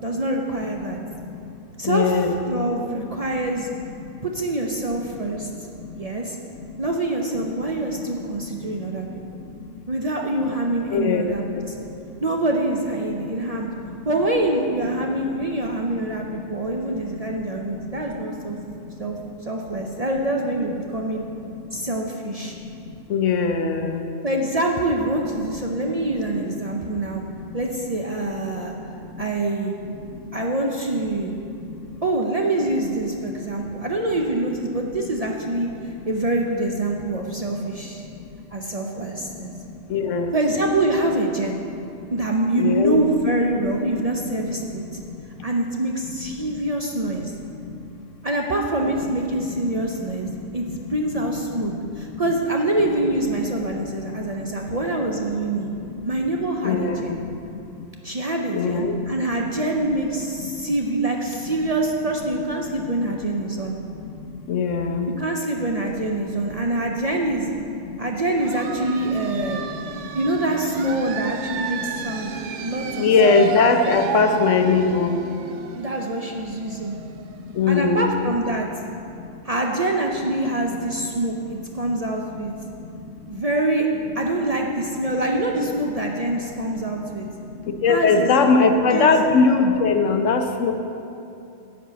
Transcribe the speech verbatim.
does not require that. Self-love requires putting yourself first, yes, loving yourself while you're still considering other people, without you harming any yeah. other person. Nobody is in, in harm. But when you, you are harming, when you are harming other people, or even disregarding their rights, that is not self, self, selfless. That, that's when you're becoming selfish. Yeah. For example, if you want to do something, let me use an example now. Let's say uh, I I want to. Oh, let me use this for example. I don't know if you noticed, but this is actually a very good example of selfish and selflessness. Yeah. For example, you have a gem that you yeah. know very well, you've not serviced it, and it makes serious noise. And apart from it making serious noise, it brings out smoke. Because I'm never even use myself as, as an example. When I was in uni, my neighbor had yeah. a gem. She had a gem, and her gem makes like serious. Trust me, you can't sleep when her gen is on. Yeah. You can't sleep when her gen is on, and her gen is her gen is actually uh, you know that stone that actually makes sound. Lots of yeah, sound. That I passed my neighbor. That's what she's using. Mm-hmm. And apart from that, her gen actually has this smoke. It comes out with very. I don't like the smell. Like you know the smoke that gen comes out with. Yes, that my that blue gen now. That smoke.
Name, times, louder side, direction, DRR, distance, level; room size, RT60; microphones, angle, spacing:
voice 1, 0.0-1.0 1.8-2.1 2.5-3.7 4.2-5.5 5.9-6.4 6.8-9.2 9.9-11.4 11.8-11.9 12.2-13.7 14.1-18.6 19.0-19.2 19.4-21.2 21.7-22.6 24.2-27.2 27.5-28.7 29.2-29.7 30.3-31.3 32.0-38.1 38.5-39.5 40.3-41.6 42.1-45.0 45.4-47.3 48.2-50.6 50.9-55.7 56.0-57.2 58.0-63.8 65.2-67.5 68.0-69.6 70.1-72.3 72.6-73.4 75.8-77.0 77.7-78.7 79.4-82.5 83.3-83.9 84.2-87.3 87.9-88.5 88.9-89.1, right 2 dB, 40° right, 0 dB, 0.6 m, -25 dB
voice 2, 1.8-2.3 10.9-11.2 23.1-24.0 32.7-32.8 39.9-40.3 42.6-43.0 48.8-48.9 49.7-49.8 50.3-50.4 50.9-51.0 53.4-53.5 56.6-57.2 58.5-59.0 60.4-60.5 64.5-65.1 73.0-75.1 77.5-78.1 87.8-90.7, left 5 dB, 75° left, 6 dB, 1.1 m, -19 dB
sound 1, 68.4-77.8, right 6 dB, 70° right, 0.9 m, -31 dB
10.0 x 5.1 x 8.1 m, 2.7 s
omnidirectional pair, 1.3 m